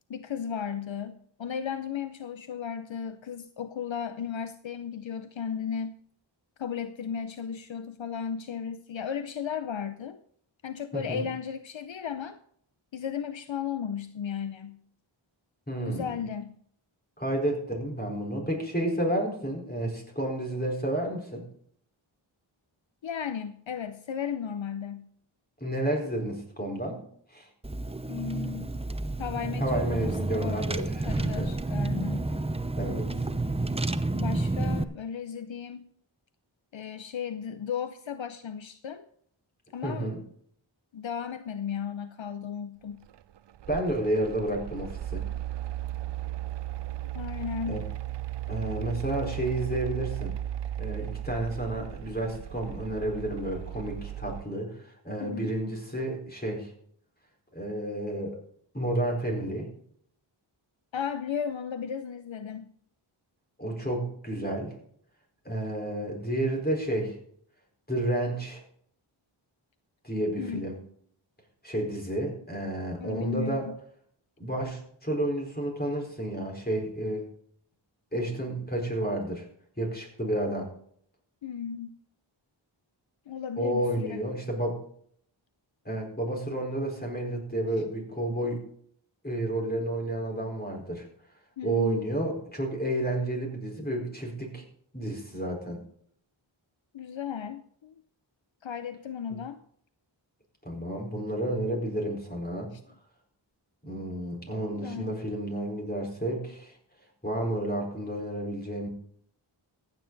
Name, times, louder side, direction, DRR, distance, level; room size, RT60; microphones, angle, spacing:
voice 1, 0.1-5.9 6.6-10.2 10.6-12.4 12.9-14.8 15.8-16.5 23.0-25.1 28.1-28.7 29.2-30.7 31.1-32.3 34.1-35.9 36.7-39.1 39.7-40.1 40.9-43.0 47.1-47.8 49.3-49.4 55.2-55.5 60.9-62.7 70.4-70.6 73.0-73.7 81.4-82.0 83.3-84.2 91.6-92.0 96.9-97.9 98.6-99.6 102.7-102.8 104.7-105.1, left 7 dB, 70° left, 11 dB, 0.7 m, -35 dB
voice 2, 10.9-11.2 15.7-16.2 17.2-21.4 25.6-27.0 27.3-27.5 29.6-31.5 32.8-33.3 39.8-40.2 43.7-45.2 47.7-47.8 48.5-50.3 50.8-56.7 57.5-58.4 58.7-59.7 63.6-64.7 65.4-67.2 67.9-68.6 70.0-70.7 71.6-73.6 74.4-77.2 78.1-79.5 79.8-80.7 83.6-84.8 85.8-88.6 89.2-91.1 91.6-94.6 94.9-95.8 100.6-102.7 103.8-106.7 107.2-108.9, right 1 dB, 20° left, 0 dB, 4.5 m, -31 dB
Car / Engine, 27.6-34.8, right 2 dB, 10° right, 0.7 m, -30 dB
Mechanical fan, 43.1-54.4, right 13 dB, 65° right, 0.5 m, -36 dB
15.0 x 9.1 x 4.0 m, 0.65 s
wide cardioid pair, 50°, 48 cm